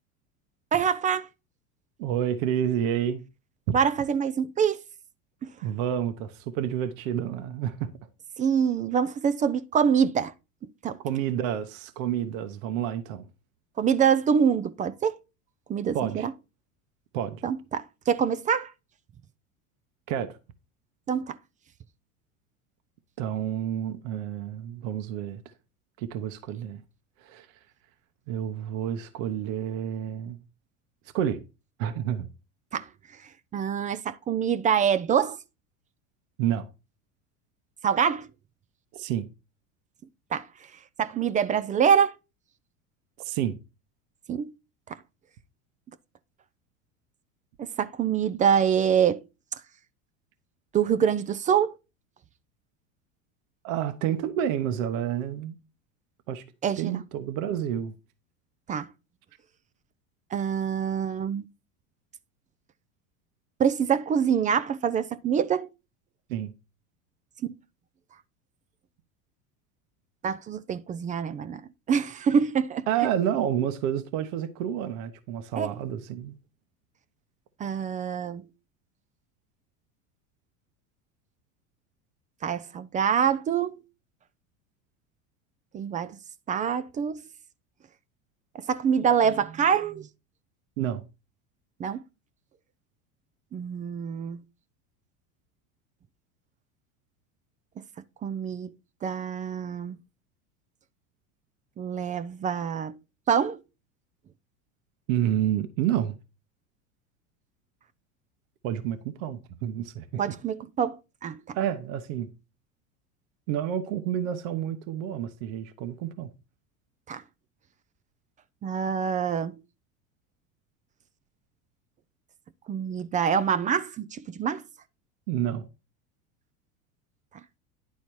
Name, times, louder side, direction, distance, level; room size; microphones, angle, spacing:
voice 1, 0.7-1.3 3.7-4.8 8.4-10.3 10.8-11.0 13.8-15.2 15.7-16.3 17.4-18.7 21.1-21.4 32.7-32.9 33.5-35.4 37.8-38.3 40.3-40.5 41.0-42.1 44.3-44.5 47.6-49.2 50.7-51.7 56.6-57.0 58.7-58.9 60.3-61.5 63.6-65.7 70.2-71.6 71.9-72.9 75.5-75.7 77.6-78.5 82.4-83.8 85.7-86.2 86.5-87.2 88.7-90.1 91.8-92.0 93.5-94.4 98.2-98.7 99.0-100.0 101.8-103.0 103.3-103.6 110.2-111.0 111.2-111.6 117.1-117.2 118.6-119.6 122.7-124.6, right 7 dB, 20° right, 0.3 m, -25 dB
voice 2, 2.0-3.2 3.7-3.8 5.6-7.9 11.0-13.3 15.9-16.3 17.1-17.4 20.1-20.4 23.2-25.4 26.0-26.8 27.2-27.5 28.3-30.4 31.1-31.4 31.8-32.3 36.4-36.7 38.9-39.3 43.2-43.6 53.6-55.6 56.3-56.4 56.8-57.9 66.3-66.5 72.9-76.4 90.8-91.0 105.1-106.2 108.6-110.2 111.5-112.3 113.5-116.3 125.3-125.7, right 10 dB, 65° right, 1.0 m, -29 dB
10.5 x 4.1 x 4.5 m
hypercardioid pair, 95°, 42 cm